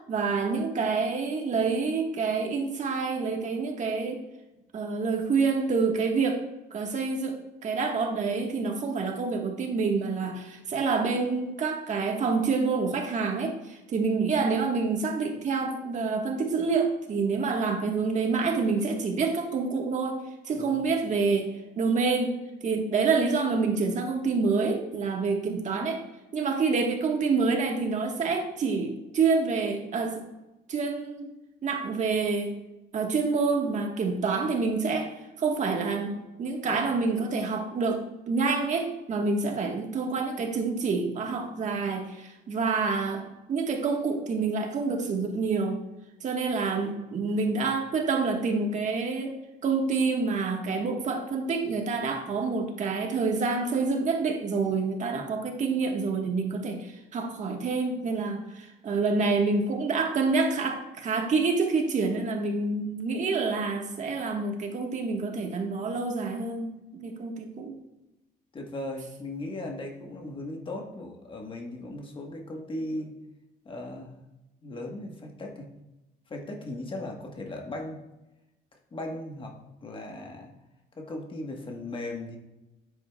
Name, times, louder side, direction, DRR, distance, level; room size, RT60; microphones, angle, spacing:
voice 1, 0.1-4.2 4.7-6.4 6.7-22.3 22.6-26.0 26.3-30.2 30.7-31.3 31.6-32.5 32.9-45.8 46.2-49.4 49.6-67.8, right 4 dB, 45° right, 2 dB, 1.5 m, -27 dB
voice 2, 20.5-20.9 36.7-36.8 68.5-73.2 73.6-74.2 74.6-75.7 76.3-78.0 78.9-80.5 81.0-82.4, left 1 dB, 30° left, 1 dB, 1.3 m, -37 dB
9.9 x 8.2 x 2.3 m, 1.0 s
cardioid pair, 110°, 17 cm